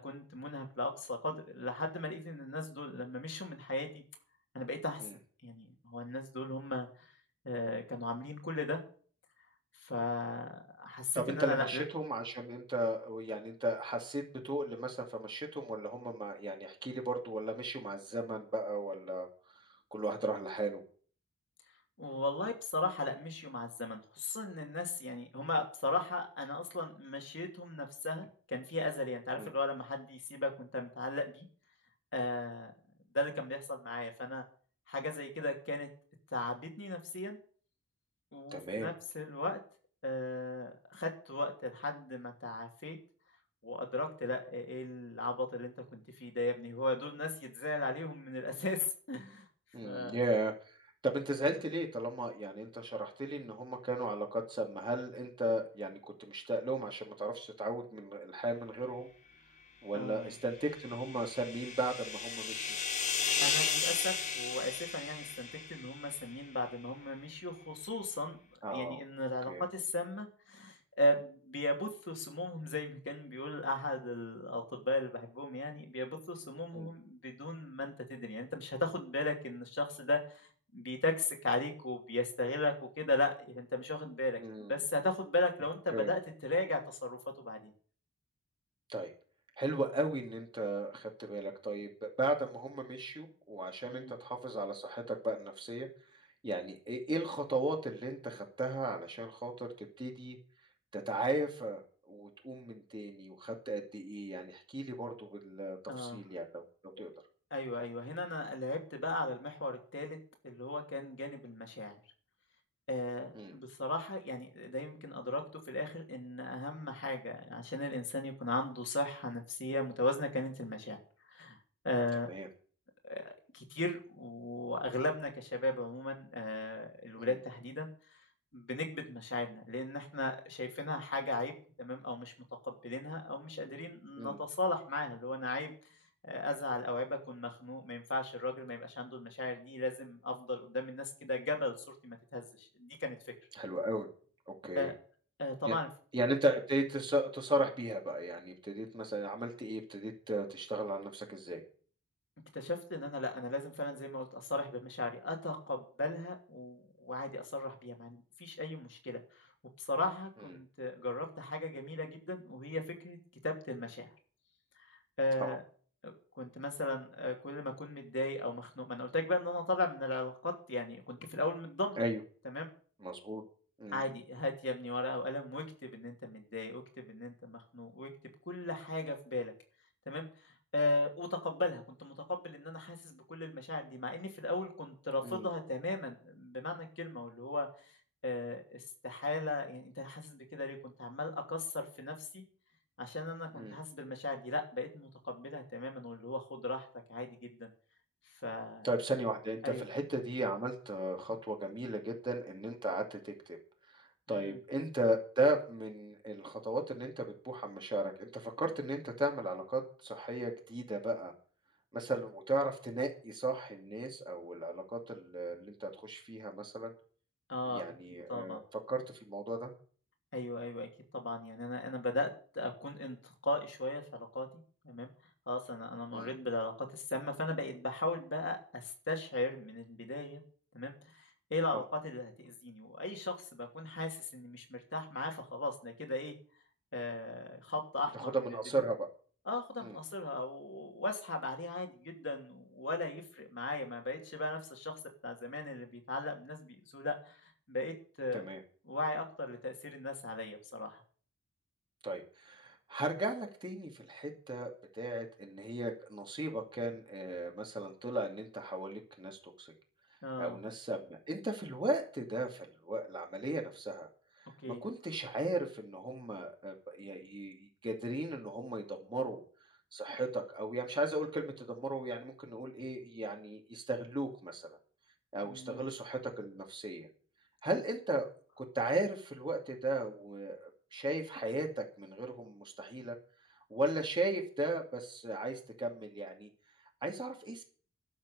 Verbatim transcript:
كنت مُنهَك لأقصى قدر، لحد ما لقيت إن الناس دول لمّا مشيوا من حياتي أنا بقيت أحزن، إمم. يعني هو الناس دول هُم آآ كانوا عاملين كل ده، فحسيت طَب إن أنت اللي أنا لأ ل مشيتهم عشان أنت ويعني أنت حسيت بتُقل مثلًا فمشيتهم والّا هُم ما يعني احكِ لي برضه والّا مشيوا مع الزمن بقى والّا كل واحد راح لحاله؟ والله بصراحة لأ، مشيوا مع الزمن، خصوصًا إن الناس يعني هُم بصراحة أنا أصلًا مشيتهم نفسها كان فيها أذى ليّا، أنت عارف إمم. اللي هو لمّا حد يسيبك وأنت متعلق بيه، آآ ده اللي كان بيحصل معايا، فأنا حاجة زي كده كانت تعبتني نفسيًا، وفي تمام. نفس الوقت آآ خدت وقت لحد ما تعافيت، وأدركت لأ، إيه العبط اللي أنت كنت فيه ده يا ابني، هو دول ناس يتزعل عليهم من الأساس ف إمم، ياه! طَب أنت زعلت ليه طالما يعني أنت شرحت لي إن هُم كانوا علاقات سامة، هل أنت يعني كنت مشتاق لهم عشان ما تعرفش تتعود من الحياة من غيرهم، والّا آه. استنتجت إن هُم سامين بعد أمّا هُم مشيوا؟ أنا للأسف وآسفًا يعني استنتجت إن هُم سامين بعد ما هُم مشيوا، خصوصًا يعني آه، إن أوكي. العلاقات السامة آآ بيبثوا سمومهم زي ما كان بيقول أحد الأطباء اللي باحبهم يعني، بيبثوا إمم. سمومهم بدون ما أنت تدري، يعني أنت مش هتاخد بالك إن الشخص ده بيتكسِك عليك وبيستغلك وكده لأ، يعني أنت مش واخد بالك، إمم، بس هتاخد بالك لو أنت أوكي. بدأت تراجع تصرفاته بعدين. طيب، حلو أوي إن أنت خدت بالك، طيب بعد أمّا هُم مشيوا وعشان أنت إمم. تحافظ على صحتك بقى النفسية، يعني إيه إيه الخطوات اللي أنت خدتها علشان خاطر تبتدي تتعافى وتقوم من تاني، وخدت قد إيه؟ يعني احكِ لي برضه آه. بالتفصيل يعني لو لو تقدر. أيوه، أيوه، هنا أنا لعبت بقى على المحور التالت اللي هو كان جانب المشاعر. آآ إمم. بصراحة يعني ده يمكن أدركته في الآخر إن أهم حاجة عشان الإنسان يكون عنده صحة نفسية متوازنة كانت المشاعر. آآ تمام. كتير وأغلبنا كشباب عمومًا آآ الولاد إمم. تحديدًا، بنكبت مشاعرنا، لإن إحنا شايفينها حاجة عيب تمام، أو مش متقبلينها أو مش قادرين إمم. نتصالح معاها، اللي هو أنا عيب آآ أزعل أو عيب أكون مخنوق، ما ينفعش الراجل ما يبقاش عنده المشاعر دي، لازم أفضل قدّام الناس كده جبل صورتي ما تتهزش، دي كانت فكرة. حلو أوي، آآ أوكي. آآ ي طبعًا ف يعني أنت ابتديت تص تصارح بيها بقى، يعني ابتديت مثلًا عملت إيه، ابتديت تشتغل على نفسك إزاي؟ اكتشفت إن أنا لأ، أنا لازم فعلًا زي ما قُلت أصارح بمشاعري، أتقبّلها و وعادي أصرّح بيها، ما فيش أي مشكلة. وبصراحة إمم. كنت جرّبت حاجة جميلة جدًا وهي فكرة كتابة المشاعر. آه. آآ كنت مثلًا آآ كل ما أكون متضايق أو مخنوق ما أنا قُلت لك بقى إن أنا طالع من العلاقات يعني كنت في الأول متدمّر أيوه، تمام؟ مضبوط. إمم. عادي هات يا ابني ورقة وقلم واكتب إن أنت متضايق، واكتب إن أنت مخنوق، واكتب كل حاجة في بالك تمام، آآ وتقبّلها، كنت متقبّل إن أنا حاسس بكل المشاعر دي، مع إني في الأول كنت إمم. رافضها تمامًا بمعنى الكلمة، واللي هو آآ استحالة يعني أنت حاسس بكده ليه؟ كنت عمّال أكسّر في نفسي عشان أنا كنت إمم. حاسس بالمشاعر دي، لأ بقيت متقبّلها تمامًا واللي هو خُد راحتك عادي جدًا. ف طيب ثانية واحدة، أنت في أيوه. الحتّة دي عملت خطوة جميلة جدًا إن أنت قعدت تكتب. طيب إمم. أنت ده من الخطوات إن أنت بتبوح عن مشاعرك، أنت فكّرت إن أنت تعمل علاقات صحية جديدة بقى مثلًا وتعرف تنقّي صح الناس أو العلاقات ال اللي أنت هتخُش فيها مثلًا، آه أكيد يعني آآ طبعًا. فكّرت في الموضوع ده؟ أيوه، أيوه، أكيد طبعًا، يعني أنا أنا بدأت أكون انتقائي شوية في علاقاتي تمام، خلاص أنا أنا إمم. مرّيت بالعلاقات السامة، فأنا بقيت باحاول بقى أستشعر من البداية تمام، إيه آه. العلاقات اللي هتأذيني، وأي شخص باكون حاسس إني مش مرتاح معاه فخلاص ده كده إيه، آآ خط أحمر بتاخدها من من البداية. قصيرها بقى. آه، آخُدها من إمم. قصيرها و وأسحب عليه عادي جدًا ولا يفرق معايا، ما بقيتش بقى نفس الشخص بتاع زمان اللي بيتعلّق بناس بيأذوه لأ، بقيت آه، تمام. واعي أكتر لتأثير الناس عليّا بصراحة. طيب هارجع لك تاني في الحتّة بتاعة إن هي ك نصيبك كان آآ مثلًا طلع إن أنت حواليك ناس toxic أو آه. ناس سامة، أنت في الوقت ده في الو العملية نفسها ما أوكي. كنتش عارف إن هم آآ ب ي ي قادرين إن هم يدمّروا صحتك أو يعني مش عايز أقول كلمة يدمّروا يعني ممكن نقول إيه، يعني يستغلوك مثلًا أو يستغلّوا إمم. صحتك النفسية. هل أنت كنت عارف في الوقت ده وشايف حياتك من غيرهم مستحيلة، والّا شايف ده بس عايز تكمّل يعني؟ عايز أعرف إيه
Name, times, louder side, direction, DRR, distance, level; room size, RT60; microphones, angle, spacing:
voice 1, 0.0-4.0 4.5-5.0 5.4-6.9 7.4-8.8 9.8-11.8 22.0-31.5 32.1-32.7 33.1-34.4 34.9-35.9 36.3-37.4 38.3-39.6 40.0-43.0 43.6-49.4 49.8-50.2 59.9-60.3 63.4-80.5 80.7-84.4 84.7-87.7 93.9-94.1 105.9-106.2 107.5-110.2 110.4-112.0 112.9-121.0 121.3-121.6 121.8-122.3 123.0-127.9 128.5-132.3 132.6-135.7 136.2-143.3 144.7-144.9 145.4-145.9 152.5-159.2 159.8-163.2 163.4-164.1 165.2-165.6 166.0-172.0 172.4-172.7 173.9-178.1 178.5-179.5 180.1-180.3 180.7-187.7 188.2-192.4 193.0-197.7 198.4-198.9 199.6-199.9 204.3-204.6 217.5-217.8 218.3-218.6 220.3-220.9 221.1-224.5 224.8-225.1 225.5-230.4 230.7-231.0 231.5-236.3 236.9-238.3 239.4-245.0 245.2-247.4 247.7-248.4 248.9-251.0 260.2-260.6 264.6-264.8 275.4-275.8, left 2 dB, 65° left, 4 dB, 2.9 m, -37 dB
voice 2, 11.1-19.3 19.9-20.8 29.4-29.5 38.5-38.9 49.7-50.8 51.0-59.1 59.8-62.8 68.6-69.0 69.5-69.6 76.7-76.9 84.4-84.8 85.9-86.1 88.9-89.1 89.6-95.9 96.4-100.4 100.9-107.1 113.3-113.5 122.3-122.5 127.2-127.3 134.2-134.4 143.5-144.1 144.5-144.9 145.7-145.8 146.1-151.6 165.4-165.6 172.0-172.2 173.0-173.4 173.8-174.0 185.2-185.5 193.5-193.8 198.8-203.6 203.9-211.3 211.9-216.9 217.7-219.7 226.1-226.3 231.7-231.8 238.1-239.1 239.8-240.0 248.3-248.6 252.0-259.7 260.4-264.1 264.7-269.4 269.9-274.8 275.3-277.1 277.6-278.3 278.6-283.2 283.7-286.5 287.0-287.6, right 1 dB, 25° right, 3 dB, 2.5 m, -36 dB
sound 1, 60.6-66.2, left 7 dB, 35° left, 1.5 m, -35 dB
12.0 x 7.7 x 9.2 m, 0.42 s
head